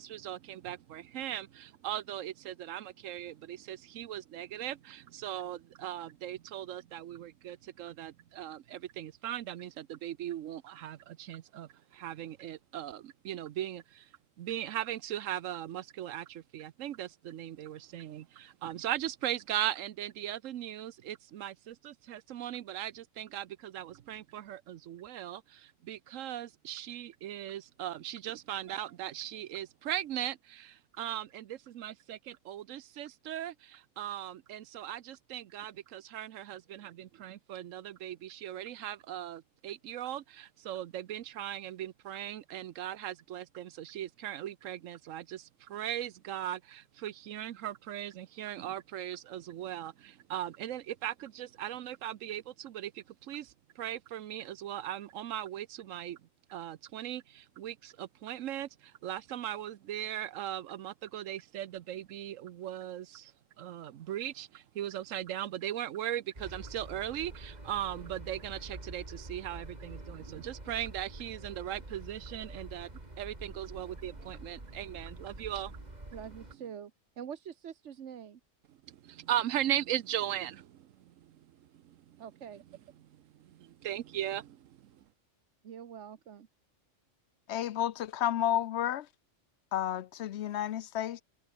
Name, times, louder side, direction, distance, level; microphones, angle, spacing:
voice 1, 0.0-14.1 14.4-56.2 56.5-63.3 63.6-72.9 73.2-75.8 78.7-82.2 82.7-85.0, right 12 dB, 90° right, 1.1 m, -39 dB
sound 1, 66.3-76.5, right 2 dB, 35° right, 3.9 m, -47 dB
voice 2, 76.1-76.9 77.2-78.4 82.2-82.6 85.6-86.5, right 8 dB, 70° right, 1.3 m, -45 dB
voice 3, 87.5-89.1 89.7-91.2, left 11 dB, 70° left, 0.8 m, -31 dB
omnidirectional pair, 1.3 m